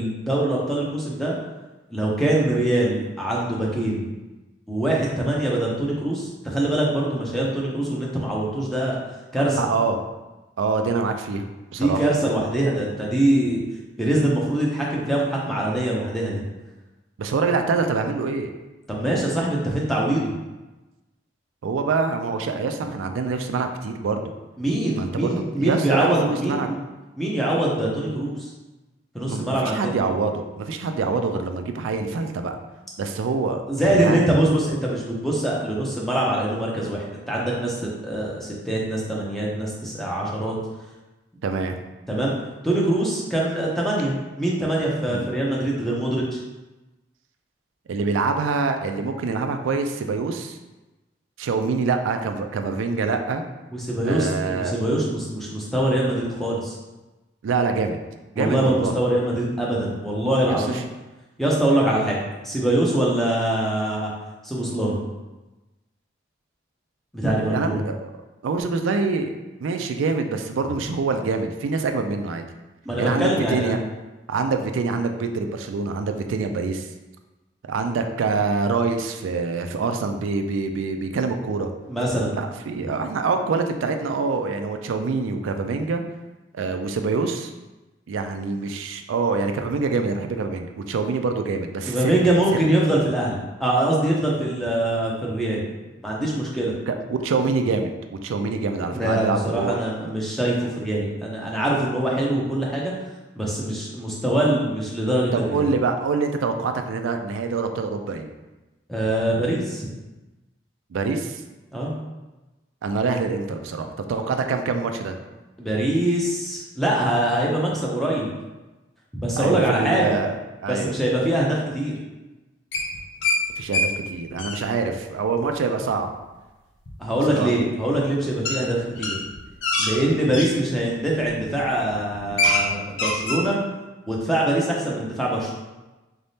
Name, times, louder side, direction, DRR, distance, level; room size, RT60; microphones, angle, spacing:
voice 1, 0.0-1.3 1.9-4.1 4.7-9.0 9.3-9.6 11.8-13.6 14.0-16.4 18.9-20.3 24.6-26.8 27.2-28.5 29.1-30.0 33.7-40.5 42.1-42.3 42.6-46.4 53.7-56.8 58.4-60.8 61.4-62.2 62.4-64.1 64.4-65.0 67.1-67.8 72.8-73.7 81.9-82.3 82.8-82.9 91.9-95.6 96.0-96.7 98.9-102.9 103.4-105.6 108.9-109.9 111.7-111.9 115.6-118.3 119.1-120.2 120.7-121.9 127.0-129.1 129.8-133.6 134.1-135.5, right 1 dB, ahead, -4 dB, 0.6 m, -23 dB
voice 2, 9.6-10.0 10.6-11.5 11.7-12.0 17.2-18.5 21.6-24.2 24.9-26.7 29.3-32.6 33.0-34.3 41.4-41.8 45.1-45.3 47.9-50.6 51.4-53.4 54.0-54.8 57.4-58.0 58.4-58.9 60.5-60.8 67.3-68.1 68.4-69.3 69.6-72.4 73.0-73.8 74.3-76.9 77.7-81.7 82.3-86.0 86.5-87.5 88.1-92.1 96.9-99.8 105.3-108.3 110.9-111.4 112.8-115.2 119.4-120.9 123.6-126.1 127.3-127.5, right 4 dB, 90° right, 6 dB, 0.4 m, -25 dB
sound 1, 122.7-123.4 123.7-123.9 124.2-124.6 126.9-127.0 128.4-128.6 129.0-130.5 131.2-131.4 131.8-131.9 132.1-132.7 132.9-133.4, left 1 dB, 70° left, 0.6 m, -23 dB
4.0 x 3.4 x 2.7 m, 1.1 s
head